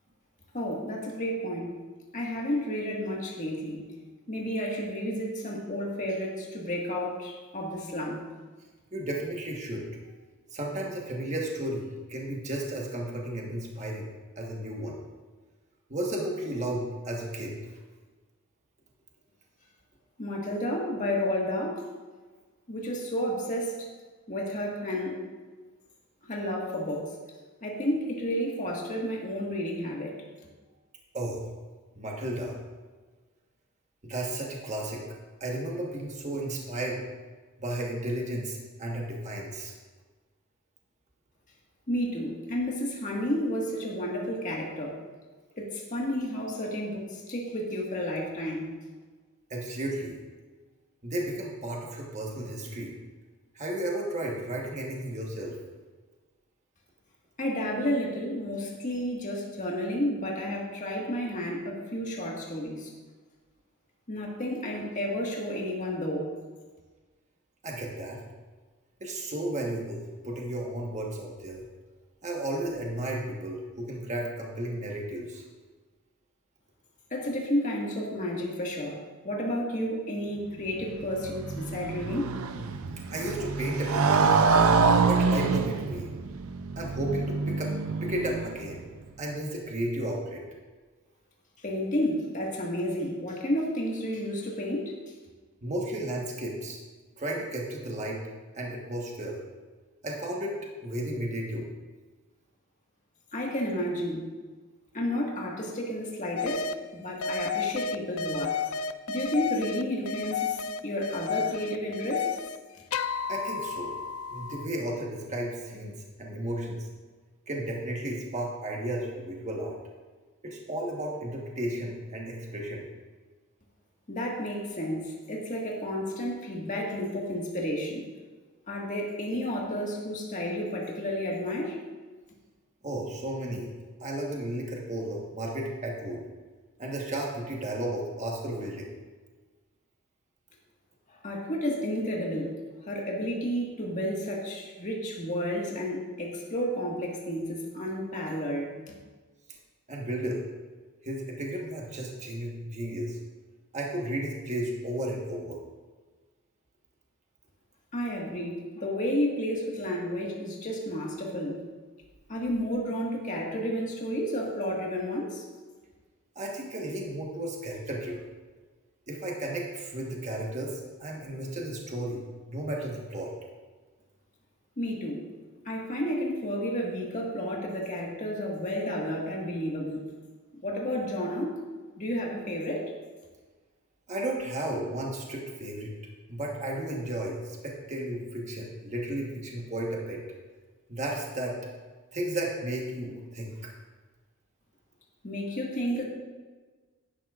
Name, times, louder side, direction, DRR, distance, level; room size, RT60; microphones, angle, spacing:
voice 1, 0.5-1.8 2.1-3.9 4.3-8.2 20.2-21.9 22.7-23.8 24.3-25.2 26.3-27.1 27.6-30.1 41.9-45.0 45.6-48.7 57.4-62.9 64.1-66.3 77.1-79.0 79.2-82.3 91.6-94.9 103.3-104.2 104.9-108.6 109.1-112.3 124.1-128.0 128.7-131.8 141.1-142.6 142.9-148.7 157.9-161.6 162.3-165.4 174.8-175.2 175.6-180.1 180.6-181.6 182.0-182.9 195.2-196.0, equal, 35° left, -2 dB, 1.7 m, -31 dB
voice 2, 8.9-9.8 10.5-14.1 14.4-15.0 15.9-17.5 31.1-31.5 32.0-32.5 34.0-35.0 35.4-37.0 37.6-39.7 49.5-50.2 51.0-52.9 53.5-55.6 67.6-68.2 69.0-71.6 72.2-75.4 83.1-84.0 85.0-86.1 86.8-88.8 89.2-90.4 95.6-96.8 97.2-98.2 98.5-99.4 100.0-101.7 113.3-113.9 114.3-115.9 116.2-116.9 117.5-119.7 120.4-122.8 132.8-133.7 134.0-136.2 136.8-138.9 149.9-150.4 151.0-153.2 153.7-155.6 166.3-168.3 169.1-172.2 172.5-173.3 184.1-185.9 186.3-190.2 190.9-191.6 192.1-193.7, right 1 dB, 35° right, -1 dB, 1.3 m, -33 dB
Motorcycle, 80.7-88.9, right 4 dB, 75° right, 0.6 m, -26 dB
sound 1, 106.4-106.7 107.2-112.6 112.9-114.7, left 6 dB, 65° left, 0.4 m, -32 dB
11.5 x 9.7 x 2.5 m, 1.4 s
head